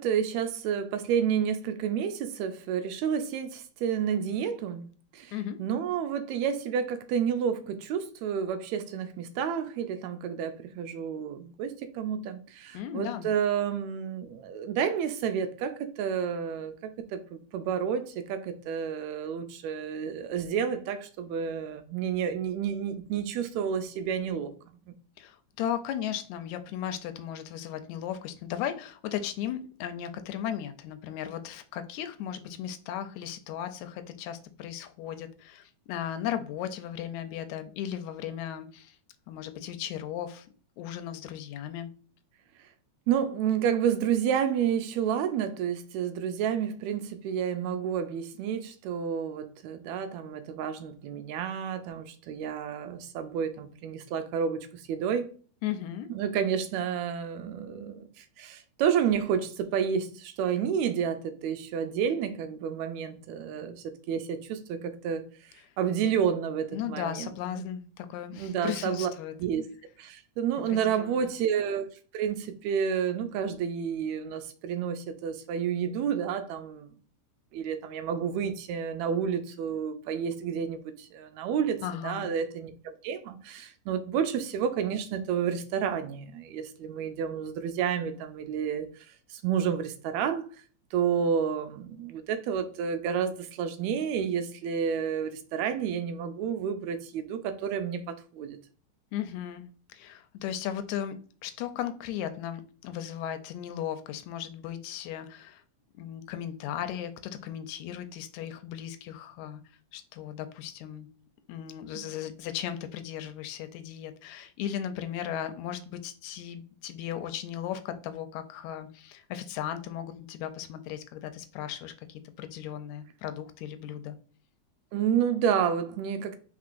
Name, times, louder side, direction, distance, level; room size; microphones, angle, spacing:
voice 1, 0.0-4.9 5.1-24.5 43.1-55.3 56.1-65.2 65.8-67.7 68.4-69.1 69.4-69.6 70.0-71.9 72.1-76.9 77.5-82.7 83.0-88.9 89.3-90.5 90.9-98.6 112.0-112.1 124.9-126.4, right 8 dB, 80° right, 1.8 m, -30 dB
voice 2, 12.7-13.3 25.2-39.0 39.3-40.5 40.8-41.9 55.6-56.1 65.6-65.7 66.7-69.3 70.7-71.3 81.8-82.3 99.1-105.6 105.9-109.6 109.9-111.1 111.5-124.2, left 10 dB, 80° left, 1.8 m, -36 dB
4.6 x 3.9 x 2.5 m
omnidirectional pair, 3.3 m